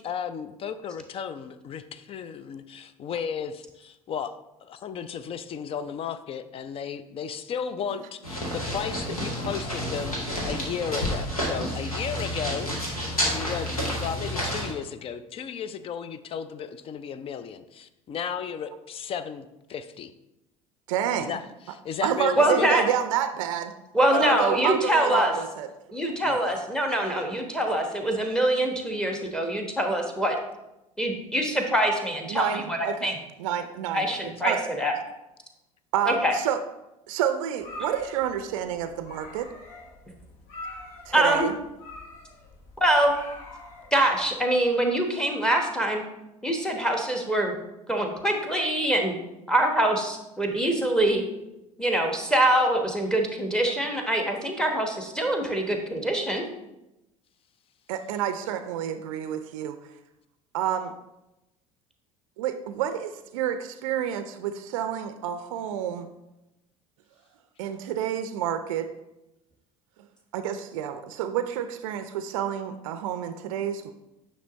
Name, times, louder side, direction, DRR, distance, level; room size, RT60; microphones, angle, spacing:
voice 1, 0.0-13.7 14.0-20.1 21.2-22.7 24.2-24.5 26.2-26.4, left 7 dB, 30° left, 13 dB, 0.4 m, -34 dB
sound 1, 8.2-14.7, equal, 85° left, 1.4 m, -30 dB
voice 2, 20.9-21.3 22.0-23.7 24.1-25.7 26.2-26.3 32.3-34.7 35.9-36.6 37.1-39.5 41.1-41.5 57.9-59.8 60.5-60.9 62.4-66.1 67.6-68.9 70.3-73.9, right 9 dB, 60° right, 10 dB, 0.4 m, -29 dB
voice 3, 22.4-22.8 23.9-25.3 25.9-30.4 31.0-33.2 33.9-34.9 36.1-36.3 41.1-41.5 42.8-43.1 43.9-46.0 46.4-47.5 47.9-49.1 49.5-51.2 51.8-56.4, right 1 dB, 5° left, 3 dB, 1.1 m, -24 dB
sound 2, 37.6-44.3, left 1 dB, 55° left, 1.4 m, -44 dB
9.3 x 3.2 x 4.0 m, 0.93 s
figure-of-eight pair, 65°, 18 cm